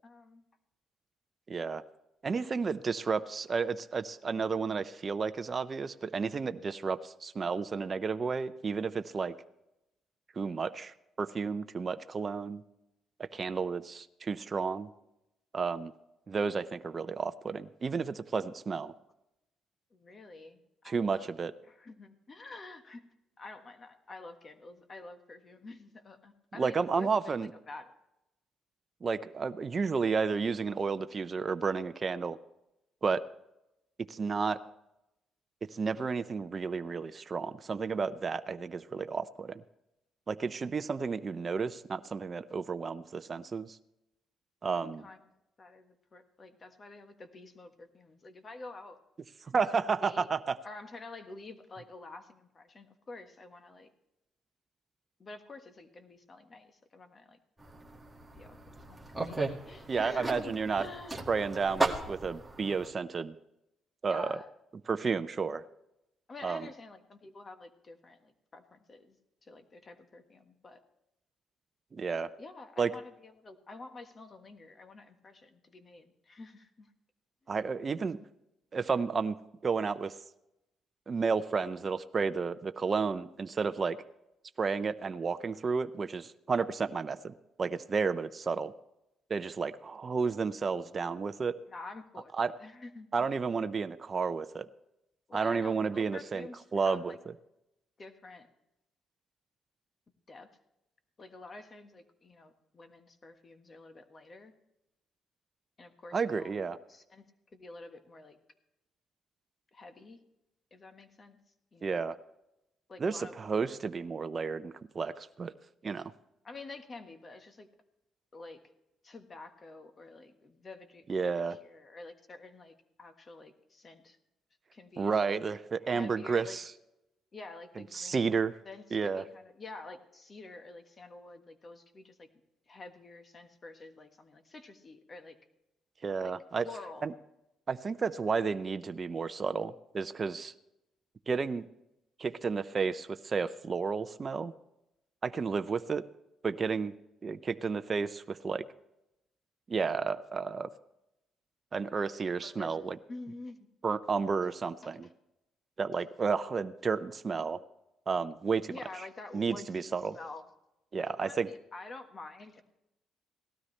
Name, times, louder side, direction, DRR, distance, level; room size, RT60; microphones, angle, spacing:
voice 1, 0.0-0.4 2.4-2.6 19.9-21.3 21.7-23.0 23.4-27.3 27.7-27.9 44.8-45.3 45.6-49.0 49.6-50.3 50.6-53.9 55.2-57.4 58.4-58.6 58.9-61.2 64.1-64.5 66.3-69.2 69.4-70.8 72.4-76.9 91.7-93.3 95.3-97.2 98.0-98.5 100.3-100.6 101.2-104.5 105.8-106.6 106.9-107.2 107.5-108.4 109.7-110.2 110.7-111.4 111.7-112.0 112.9-113.4 116.4-117.7 118.3-118.7 119.0-121.3 121.6-124.2 124.7-125.1 125.8-126.6 127.3-128.4 128.6-132.3 132.7-135.4 136.2-136.3 136.6-137.1 152.4-152.8 153.1-153.7 154.8-155.1 158.7-160.4 160.9-162.6, left 3 dB, 35° left, 7 dB, 1.5 m, -48 dB
voice 2, 1.5-1.8 2.2-9.3 10.4-12.6 13.2-14.9 15.5-15.9 16.3-18.9 20.9-21.5 26.6-27.5 29.0-32.4 33.0-33.2 34.1-34.6 35.7-39.6 40.3-43.8 44.6-45.0 49.5-50.6 59.9-60.9 61.3-63.3 64.0-64.4 64.9-65.6 66.4-66.7 71.9-72.3 72.8-72.9 77.5-78.2 78.7-79.4 79.6-80.1 81.1-84.0 84.6-88.7 89.3-91.6 92.4-92.5 93.1-94.7 95.3-97.2 106.1-106.8 111.8-112.2 113.0-115.5 115.8-116.1 121.1-121.6 125.0-126.6 127.9-128.6 128.9-129.2 136.0-136.7 137.0-137.1 137.7-140.5 141.3-141.7 142.2-144.5 145.2-146.0 146.4-146.9 147.2-148.6 149.7-150.7 151.7-153.0 153.8-155.1 155.8-157.6 158.1-158.7 159.3-160.2 160.9-161.5, right 5 dB, 40° right, 10 dB, 0.6 m, -32 dB
sound 1, 57.6-62.9, right 3 dB, 10° right, 1.9 m, -36 dB
17.5 x 13.0 x 3.3 m, 0.88 s
cardioid pair, 90°, 0 cm